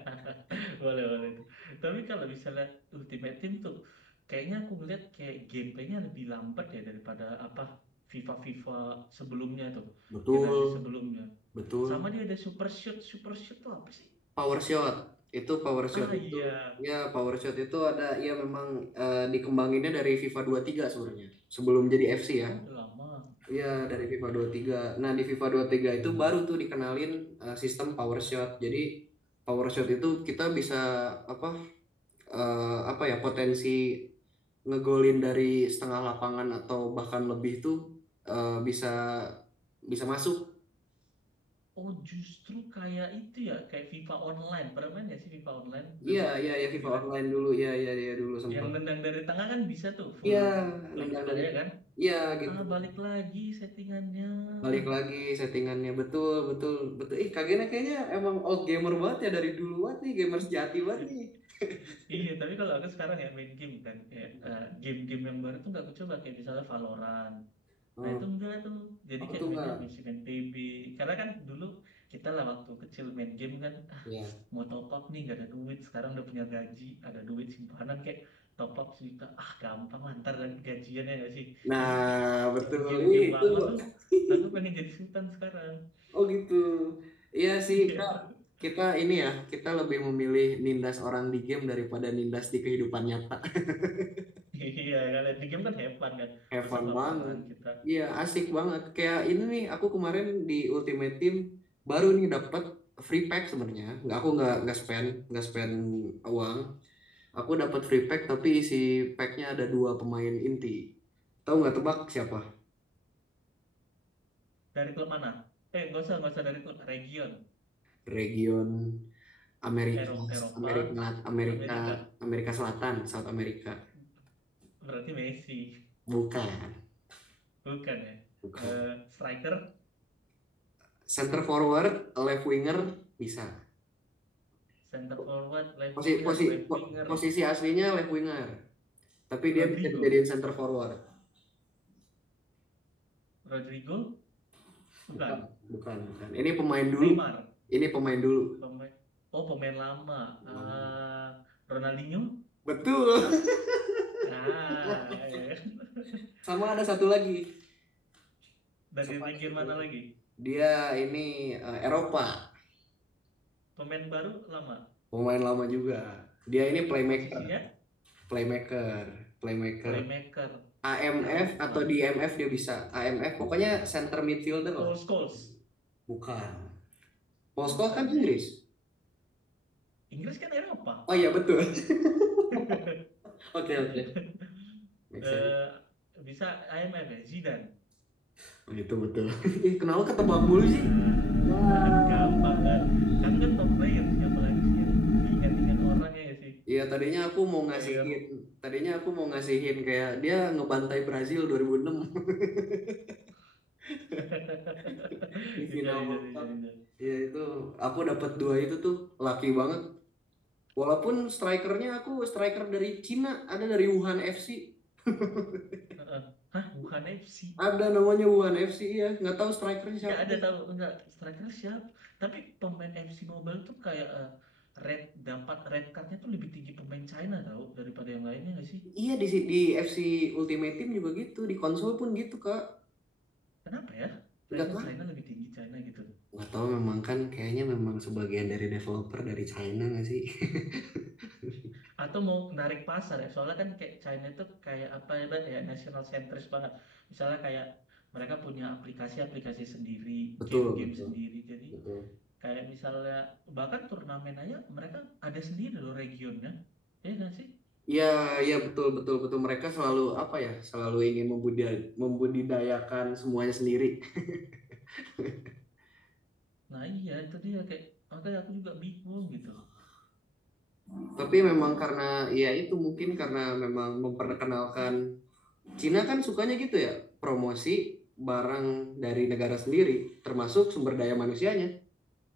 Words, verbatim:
Boleh boleh tuh. Tapi kalau misalnya Ultimate Team tuh, kayaknya aku ngeliat kayak gameplaynya lebih lambat ya daripada apa FIFA-FIFA sebelumnya tuh. Generasi Betul, sebelumnya. Sama betul. dia ada super shoot, super shoot tuh apa sih? Power shot. Itu power shot Ah itu iya, ya power shot itu ada ya memang eh, dikembanginnya dari FIFA dua puluh tiga sebenarnya. Sebelum jadi F C ya. oh udah lama. Iya dari FIFA dua puluh tiga. Nah di FIFA dua puluh tiga itu baru tuh dikenalin eh, sistem power shot. Jadi power shot itu kita bisa apa eh, apa ya potensi ngegolin dari setengah lapangan atau bahkan lebih tuh eh, bisa bisa masuk. Oh justru kayak itu ya, kayak FIFA Online. Pernah main gak sih FIFA Online Iya dulu? iya ya FIFA Gitu kan? online dulu ya ya ya dulu Yang sempat. nendang dari tengah kan bisa tuh Iya full klik nendang dari ya kan? iya gitu. Ah balik lagi settingannya. Balik lagi settingannya betul betul betul. Ih Kagena kayaknya emang old gamer banget ya dari dulu banget nih gamer sejati banget nih. Iya, tapi kalau aku sekarang ya main game kan, kayak eh, game-game yang baru tuh nggak aku coba kayak misalnya Valorant. Nah itu Oh, enggak tuh, jadi aku kayak tuh mainnya nggak. masih main P B. Karena kan dulu kita lah waktu kecil main game kan, ah Ya. mau top up nih gak ada duit. Sekarang udah punya gaji, ada duit simpanan kayak top up sejuta, ah gampang lah ntar gajian ya nggak sih. Nah Waktu betul game-game itu. lama tuh, aku pengen jadi sultan sekarang. Oh gitu. Iya sih Iya. Kak. Kita ini ya kita lebih memilih nindas orang di game daripada nindas di kehidupan nyata. Iya, kalau di game kan hebat kan, Have fun banget. persepak-persepakan kita. Iya asik banget. Kayak ini nih aku kemarin di Ultimate Team baru nih dapat free pack sebenarnya. Nggak aku nggak nggak spend nggak spend uang. Aku dapat free pack tapi isi packnya ada dua pemain inti. Tahu nggak tebak siapa? Dari klub mana? Eh, nggak usah, nggak usah dari klub, region. Region Amerika Ero- Eropa, Amerika Amerika Amerika. Amerika Selatan, South America. Berarti Messi. Bukan, Bukan ya? bukan. Eh, striker? Center forward, left winger bisa. Center forward, left Posi, winger, posi, left po- winger. posisi aslinya left winger, tapi dia bisa Rodrigo. dijadiin center forward. Rodrigo? Bukan. Bukan, bukan, bukan. Ini pemain dulu. Neymar. Ini pemain dulu. Pemain. Oh, pemain lama. Ah, Ronaldinho? Betul. Ah, ya. Sama ada satu lagi. Dari Sama region mana lagi? Dia ini eh, Eropa. Pemain baru lama. Pemain lama juga. Dia ini playmaker. Posisinya Playmaker. Playmaker. playmaker. A M F atau di M F dia bisa. A M F pokoknya center midfielder lah. Paul Scholes. Bukan. Paul Scholes kan Inggris. Inggris kan Eropa. Oh iya betul. Oke oke. Make sense. Eh, bisa A M F ya, Zidane. Oh, itu betul. Ih, kenapa ketebak mulu sih? Wah. Gampang kan. Kan kan top player siapa lagi sih yang diingat-ingat orang ya nggak sih? Iya tadinya aku mau Iya. ngasihin, tadinya aku mau ngasihin kayak dia ngebantai Brazil dua ribu enam di Iya, final iya, World iya, Cup. iya. Iya itu aku dapat dua itu tuh lucky banget. Walaupun strikernya aku striker dari Cina, ada dari Wuhan F C. Heeh. Hah, bukan F C. Ada namanya Wuhan F C ya, nggak tahu strikernya Nggak siapa. ada tahu enggak striker siapa. Tapi pemain F C Mobile tuh kayak eh, red dapat red cardnya tuh lebih tinggi pemain China tahu daripada yang lainnya nggak sih? Iya di di F C Ultimate Team juga gitu, di konsol pun gitu Kak. Kenapa ya? Nggak Kayaknya tahu. China lebih tinggi China gitu. Nggak tahu memang kan kayaknya memang sebagian dari developer dari China nggak sih? Atau mau narik pasar ya, soalnya kan kayak China itu kayak apa ya, Bat, ya national centris banget. Misalnya kayak mereka punya aplikasi-aplikasi sendiri, Betul game-game betul sendiri. Jadi betul. kayak misalnya bahkan turnamen aja mereka ada sendiri loh regionnya, ya nggak sih? Iya, iya betul betul betul mereka selalu apa ya? Selalu ingin membudidaya, membudidayakan semuanya sendiri. Nah iya itu dia kayak makanya aku juga bingung gitu. Tapi memang karena ya itu mungkin karena memang memperkenalkan Cina kan sukanya gitu ya, promosi barang dari negara sendiri termasuk sumber daya manusianya.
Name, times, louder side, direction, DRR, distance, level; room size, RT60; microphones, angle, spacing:
voice 1, 0.0-7.7 8.1-11.3 11.8-14.1 15.9-16.8 22.5-23.3 23.8-24.1 41.8-46.3 46.8-47.1 48.5-50.5 51.0-51.7 52.5-54.9 60.4-60.5 60.8-61.0 62.1-67.4 68.0-82.2 82.6-83.8 84.3-86.2 87.7-88.2 88.6-88.7 94.5-97.8 114.7-115.4 115.7-117.4 119.9-120.9 121.5-122.0 123.9-124.0 124.8-125.8 127.6-128.2 128.5-129.6 134.9-137.2 139.6-140.1 143.4-144.1 145.1-145.4 147.0-147.4 148.6-148.9 149.3-152.3 154.2-156.7 158.4-158.5 158.9-160.0 163.8-164.8 167.1-167.6 169.8-170.6 171.2-171.8 174.8-175.5 177.6-178.3 180.1-181.0 182.5-183.0 183.7-184.8 185.2-185.8 186.1-187.7 190.7-196.6 197.5-198.1 203.4-203.5 204.2-206.8 207.0-207.2 216.0-216.2 216.5-217.5 220.0-228.8 233.7-234.2 234.5-236.1 241.5-251.7 252.4-256.5 257.0-257.5 266.7-267.8 268.1-269.6, right 2 dB, 85° right, 1 dB, 6.4 m, -37 dB
voice 2, 10.1-10.8 11.5-12.0 14.4-22.6 23.4-29.0 29.5-31.7 32.3-34.1 34.7-38.0 38.3-39.4 39.8-40.5 46.0-48.7 50.2-51.4 52.0-52.7 54.6-61.3 61.6-62.2 68.0-68.2 69.3-69.8 74.1-74.4 81.6-83.7 84.1-84.5 86.1-88.2 88.6-94.1 96.5-97.4 97.8-101.5 101.9-106.7 107.3-110.9 111.5-112.5 118.1-123.8 126.1-126.8 127.1-127.2 128.4-128.8 131.1-133.6 136.0-138.6 139.3-139.8 140.0-141.0 144.9-145.4 145.7-147.2 147.7-148.6 150.5-150.9 152.7-155.0 156.5-157.6 159.2-159.3 159.6-159.7 160.4-162.5 165.1-167.5 168.3-170.0 170.8-174.9 176.1-176.7 177.6-178.6 181.1-182.6 183.4-184.1 185.1-185.5 188.4-191.1 191.4-192.9 196.7-203.0 203.8-204.3 205.6-206.5 207.0-210.0 210.8-214.7 215.1-215.8 217.6-220.4 229.0-232.7 234.5-234.9 236.3-241.7 250.4-251.1 251.7-252.1 257.9-264.4 264.9-265.5 270.9-275.1 275.6-281.7, equal, 5° right, 1 dB, 3.6 m, -30 dB
sound 1, 190.2-196.0, left 1 dB, 55° left, 1.1 m, -24 dB
23.5 x 10.0 x 2.8 m, 0.35 s
head